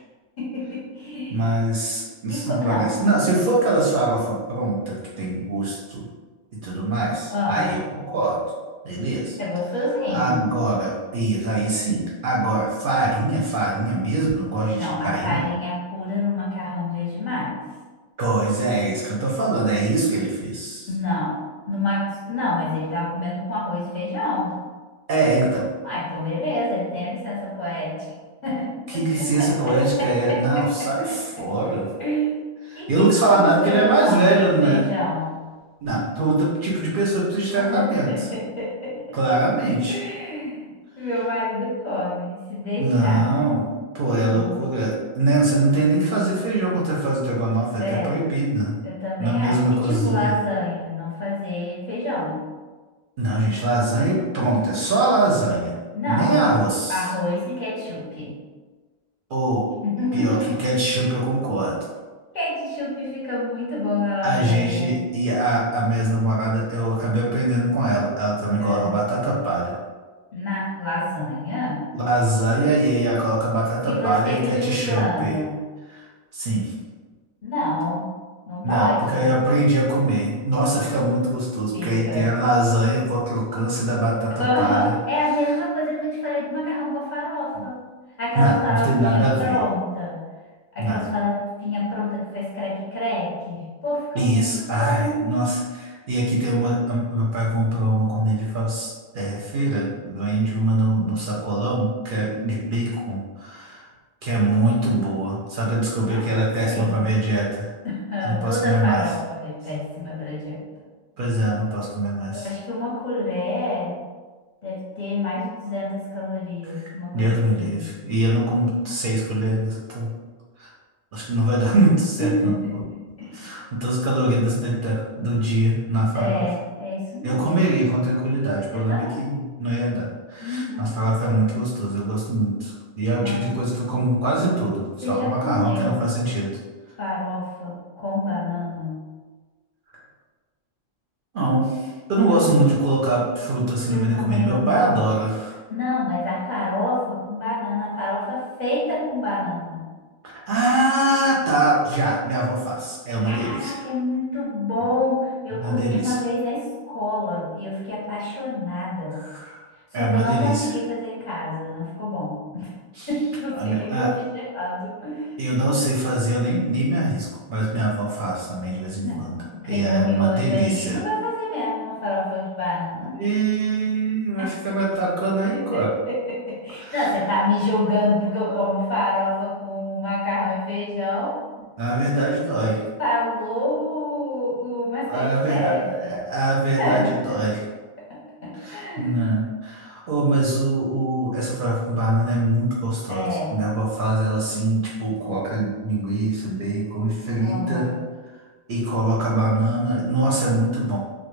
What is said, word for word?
Mas não sei, agora, se- não, se for aquelas farofas pronta que tem gosto e tudo mais, aí eu Ah, concordo, beleza. é gostosinho. Agora, e aí sim. Agora, farinha, farinha mesmo, eu gosto de Não, a tainha. farinha pura no macarrão já é demais. Pois é, é isso que eu tô falando, é isso que ele fez. Não, no ma... não, mas ele tava comendo com arroz e feijão. É, então, Ah, então beleza, ele tem a licença poética. que licença poética é? Não, sai fora. E Eu não quis quem falar come nada porque ele é feijão com mais arroz e velho, né? feijão? Não, tô outro tipo de pessoa que precisa de tratamento. Claramente. Meu marido come, se deixar. Não, pô, é loucura. Né, você não tem nem que fazer feijão quando você faz o estrogonofe, é até É, proibido, né? eu Na também acho. mesma E tipo cozinha. lasanha, não fazer feijão. Não, gente, lasanha e pronto, é só a lasanha. Nem Não, arroz. arroz e ketchup. Ou, pior que ketchup, eu concordo. Ketchup fica muito bom na A lasanha. gente, e a, a minha namorada, eu acabei aprendendo com ela. Ela também coloca É, batata palha. na lasanha? Lasanha e aí ela coloca batata E palha você e ketchup. frisando? Sim. Não, não Não, porque aí pode. eu aprendi a comer. Nossa, fica muito gostoso. Porque aí tem Fica. a lasanha com a crocância da batata Aham. palha. É a mesma coisa que eu te falei do macarrão com a farofa. Aquelas Não, não tem farofinhas nada a ver. pronta. Aquelas Não. farofinhas pronta que faz creque-creque. Pô, fica Isso. muito Ai, bom. nossa. E aqui tem uma. Meu pai comprou uma quando ele faz é, feira. Vende uma no, no sacolão, que é de bacon, que é muito boa. Só que eu descobri que ela é péssima pra minha dieta. Eu não posso Toda comer mais. farofa é péssima pra dieta. Pois é, eu não posso comer Eu mais. acho que uma colher deve ter mais de duzentas calorias, uma coisa Deus me assim. livre. E eu não como seis colheres. Pô, acho que não vai dar muito certo, não. Pô. Todas as calorias do, do dia na farofa. É, é isso Eu mesmo. comeria com tranquilidade. O Eu problema é que também. não ia dar. Mas Uhum. farofa é muito gostoso, eu gosto muito. E é o tipo de Nossa, coisa que eu como quase tudo. você Só com já macarrão que não comeu faz sentido. farofa com banana? Não. Eu não gosto muito de colocar fruta assim no Eu meio da comida. também Meu pai não. adora. Não, mas a farofa com banana, a farofa feita com banana. Ah, tá. Já, minha avó faz. É uma delícia. Caraca, é muito bom. Eu Uma comi uma delícia. vez na escola e eu fiquei apaixonada. É Só que eu uma não delícia. consegui fazer em casa, não ficou bom. A minha- Cozinhei igual ah, fiz errado. eu não sei fazer, eu nem, nem me arrisco. Mas minha avó faz também de vez em quando. E Esse é uma miojo aí, tu delícia. vai fazer mesmo uma farofa de banana. E vai ficar me atacando aí, cara. Não, você tá me julgando porque eu como farofa com macarrão e feijão. A verdade dói. Falou o, o A verdade, MasterChef. a verdade dói. Não. Oh, mas o, o- essa farofa com banana é muito gostosa. É, Minha avó faz ela assim, tipo, coloca linguiça, bacon, e frita aham. e coloca banana. Nossa, é muito bom.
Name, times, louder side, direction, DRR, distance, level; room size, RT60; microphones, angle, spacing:
voice 1, 0.4-1.4 2.3-2.9 7.3-7.8 9.4-10.5 14.7-17.6 20.9-21.4 21.7-24.5 25.8-28.1 28.4-29.5 30.0-31.7 32.0-32.3 32.7-34.2 34.4-35.3 37.6-39.0 39.9-40.7 41.0-43.3 44.2-44.6 47.8-48.2 48.8-52.4 55.9-56.5 56.9-58.4 59.8-60.8 62.3-65.0 68.6-69.0 70.3-71.9 73.8-75.7 77.4-78.0 78.5-79.3 81.7-82.3 84.4-87.8 88.2-90.2 90.7-95.2 102.4-102.7 106.1-107.0 107.8-110.6 112.3-114.0 114.6-117.8 122.2-123.4 126.1-127.7 128.7-129.3 130.4-130.9 133.2-133.4 135.0-136.0 137.0-139.0 142.3-142.5 143.9-145.0 145.7-149.8 153.2-159.3 159.9-162.7 163.1-165.3 169.0-173.2 174.4-174.5 175.5-181.3 183.0-186.2 186.8-187.4 188.1-189.1 193.1-193.6 197.4-198.0, left 2 dB, 50° left, -6 dB, 0.7 m, -27 dB
voice 2, 1.3-6.1 6.6-8.4 8.8-9.4 10.1-15.5 18.2-20.9 25.1-25.7 28.9-31.9 32.7-34.9 35.8-38.1 39.1-40.0 42.8-48.8 49.2-50.3 53.2-55.8 56.1-57.0 59.3-59.7 60.1-61.8 64.2-69.8 71.9-75.4 75.9-76.1 76.3-76.7 78.6-84.9 87.5-87.6 88.4-89.6 90.8-91.1 94.1-103.9 104.2-107.7 108.2-109.1 111.2-112.5 117.1-120.2 120.6-120.7 121.1-122.8 123.3-126.4 127.2-136.5 141.3-145.6 150.2-153.8 155.6-156.2 159.2-159.7 159.9-160.7 163.0-163.1 163.6-164.1 165.4-169.4 169.7-171.0 173.2-175.9 176.8-177.1 178.5-178.6 181.8-182.8 185.1-187.6 188.5-197.9 198.7-201.0, right 2 dB, 60° right, -4 dB, 0.6 m, -22 dB
2.2 x 2.1 x 3.0 m, 1.3 s
omnidirectional pair, 1.1 m